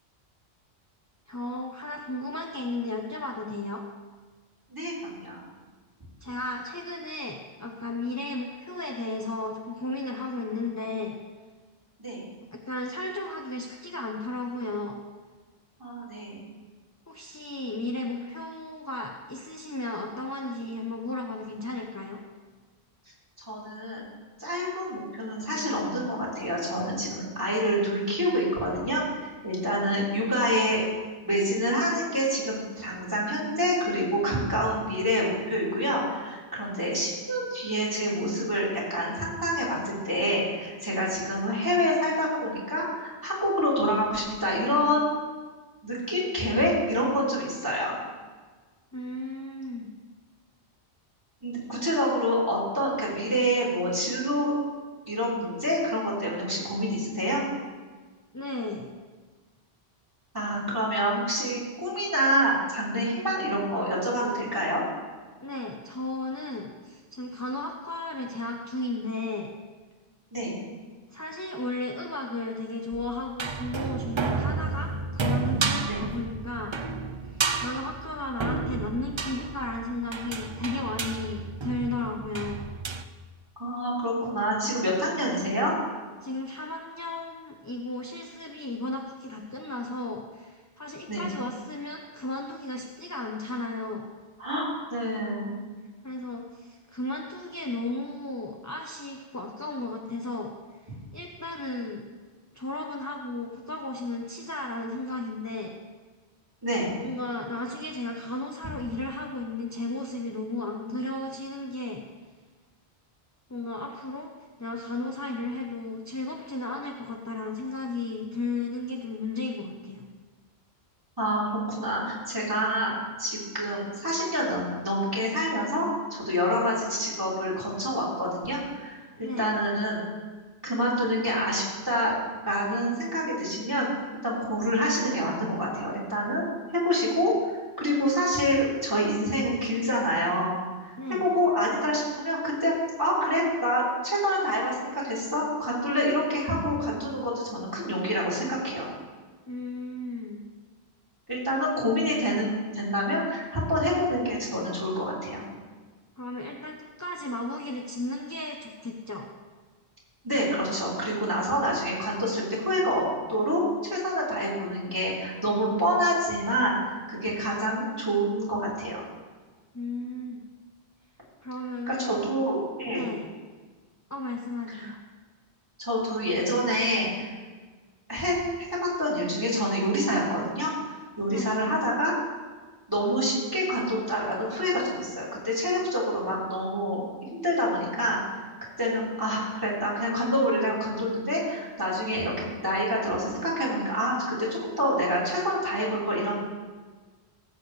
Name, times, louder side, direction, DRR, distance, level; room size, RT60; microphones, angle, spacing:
voice 1, 1.3-3.8 6.2-11.2 12.5-15.0 17.1-22.2 48.9-49.9 58.3-58.9 65.4-69.5 71.1-76.8 77.2-82.6 86.2-94.1 96.0-102.0 102.5-105.7 107.0-112.0 113.5-114.3 114.6-120.1 129.2-129.6 141.0-141.2 149.5-150.4 156.2-159.3 169.7-170.4 171.4-172.2 172.9-173.3 174.1-175.0 181.3-181.6, left 2 dB, 20° left, 2 dB, 0.7 m, -34 dB
voice 2, 4.7-5.4 12.0-12.3 15.8-16.4 23.5-24.0 24.4-30.8 31.2-45.2 45.8-48.0 51.4-54.5 55.1-57.4 60.3-64.8 70.3-70.5 75.9-76.1 83.6-85.7 91.1-91.3 94.4-95.5 106.6-106.9 121.2-122.9 123.2-130.0 130.6-132.1 132.4-133.9 134.2-137.3 137.8-140.6 141.2-148.9 151.3-155.4 160.2-163.0 163.3-169.0 171.9-173.1 174.7-174.9 175.8-177.3 178.1-180.7 181.2-182.3 182.9-187.0 187.3-188.2 188.8-196.3, equal, 20° right, -6 dB, 3.8 m, -27 dB
sound 1, 72.9-83.0, right 4 dB, 40° right, 0.4 m, -31 dB
19.0 x 8.2 x 3.2 m, 1.4 s
omnidirectional pair, 1.1 m